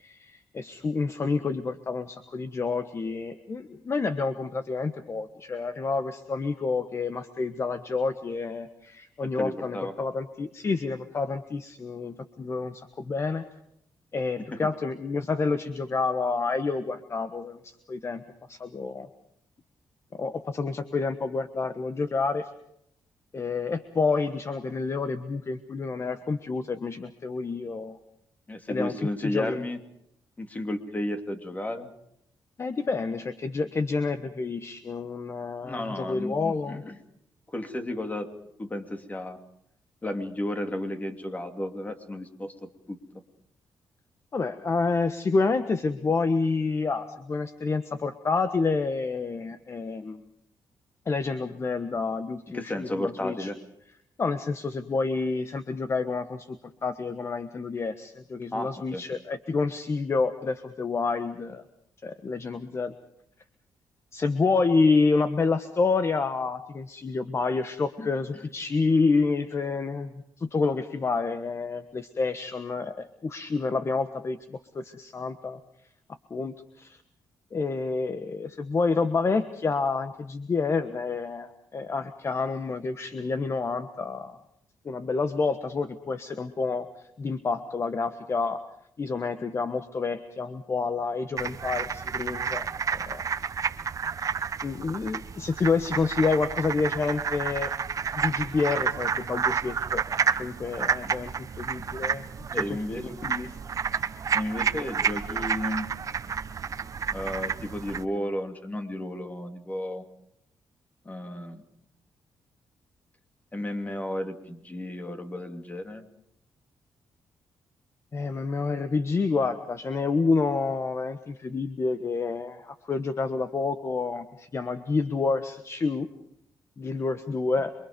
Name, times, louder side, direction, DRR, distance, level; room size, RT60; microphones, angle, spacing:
voice 1, 0.0-13.4 14.1-19.1 20.1-22.5 23.3-28.0 28.7-29.6 32.6-36.8 44.3-50.2 51.0-53.5 54.2-56.6 56.8-61.6 62.0-62.9 64.1-75.6 76.3-77.0 77.5-84.4 84.8-86.9 87.2-88.6 89.0-93.2 94.6-97.7 98.1-100.0 100.4-102.2 102.5-103.5 118.1-126.1 126.8-127.7, left 4 dB, 35° left, 10 dB, 1.3 m, -28 dB
voice 2, 9.4-9.9 28.5-29.8 30.4-31.9 35.6-37.0 37.5-38.3 38.6-39.4 40.0-42.5 42.9-43.0 52.5-53.6 58.5-59.0 68.0-68.1 102.5-103.0 104.3-105.9 107.1-110.0 111.0-111.6 113.5-116.0, left 1 dB, 20° left, 6 dB, 2.9 m, -33 dB
sound 1, 91.4-108.0, right 6 dB, 45° right, 1.1 m, -30 dB
27.5 x 24.0 x 5.3 m, 0.74 s
cardioid pair, 100°, 8 cm